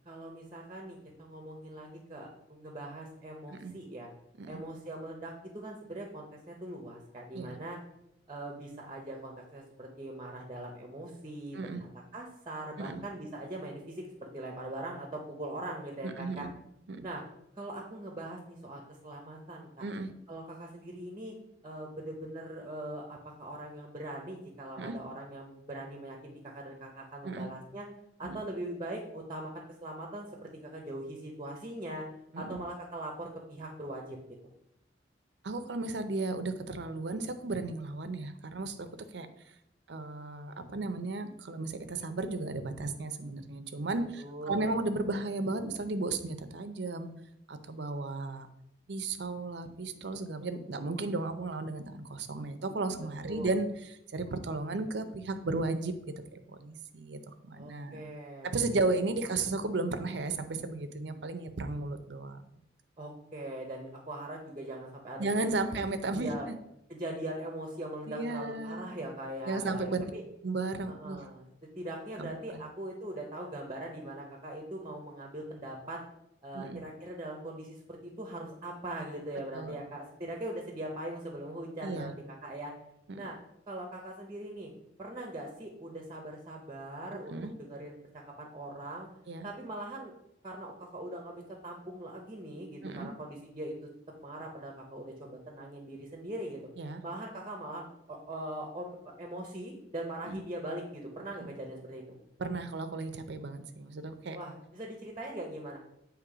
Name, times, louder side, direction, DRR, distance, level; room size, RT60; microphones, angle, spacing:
voice 1, 0.0-4.1 4.5-7.8 8.3-11.9 12.1-14.1 14.3-16.5 17.0-17.2 17.6-19.8 20.3-21.3 21.6-26.2 26.4-27.9 28.2-32.0 32.3-34.2 44.2-44.7 53.2-53.5 57.5-58.6 63.0-65.5 66.1-66.5 66.9-70.2 70.9-71.5 71.7-76.0 76.4-82.1 82.4-82.7 83.1-83.4 83.7-84.7 85.0-87.4 87.7-88.0 88.4-89.1 89.4-90.1 90.4-93.9 94.2-96.6 97.0-102.0 104.3-105.8, right 1 dB, 25° right, 1 dB, 0.8 m, -41 dB
voice 2, 16.0-16.5 16.9-17.0 19.8-20.1 24.8-25.0 27.2-27.5 28.2-28.4 32.3-32.6 35.4-38.9 39.1-39.3 39.9-47.1 47.5-48.5 48.9-55.9 56.3-58.0 58.4-62.5 65.2-66.6 68.1-68.9 69.5-70.0 70.4-71.2 72.2-72.6 76.5-76.8 79.5-79.8 81.8-82.1 83.1-83.2 87.1-87.5 89.3-89.5 92.8-93.1 96.8-97.0 100.2-100.4 102.4-104.4, right 3 dB, 65° right, 9 dB, 0.6 m, -34 dB
8.3 x 3.1 x 4.9 m, 0.82 s
head